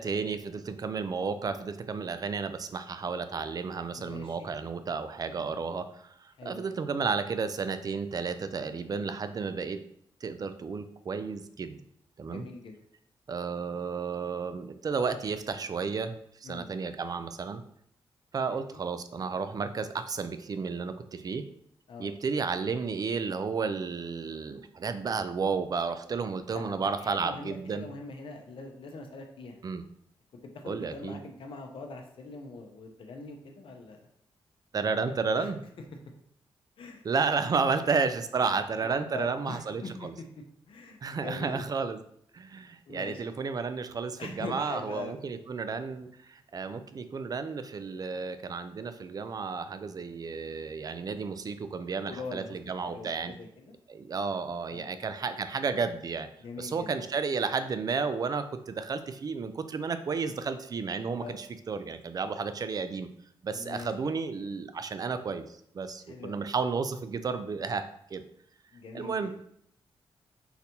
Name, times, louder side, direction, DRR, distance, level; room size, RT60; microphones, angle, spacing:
voice 1, 0.0-9.8 10.2-11.8 12.2-12.4 13.3-17.6 18.3-21.5 22.0-27.9 29.6-29.8 30.6-31.2 34.7-35.6 37.0-40.1 41.0-42.0 42.3-53.3 53.9-56.3 56.6-63.1 63.4-68.2 68.9-69.3, right 5 dB, 40° right, 10 dB, 0.3 m, -32 dB
voice 2, 4.0-4.5 6.4-6.7 12.3-12.8 16.4-16.7 18.4-18.8 21.9-22.1 26.5-29.6 30.6-34.1 35.3-35.5 36.8-37.0 38.4-38.5 38.8-39.9 40.7-41.6 42.9-43.2 44.2-45.1 52.1-52.5 52.8-53.7 54.7-54.9 56.4-56.9 61.2-61.4 63.5-64.1 66.1-66.4 68.7-69.3, left 3 dB, 65° left, 3 dB, 0.6 m, -42 dB
4.0 x 2.1 x 2.8 m, 0.70 s
cardioid pair, 60°, 10 cm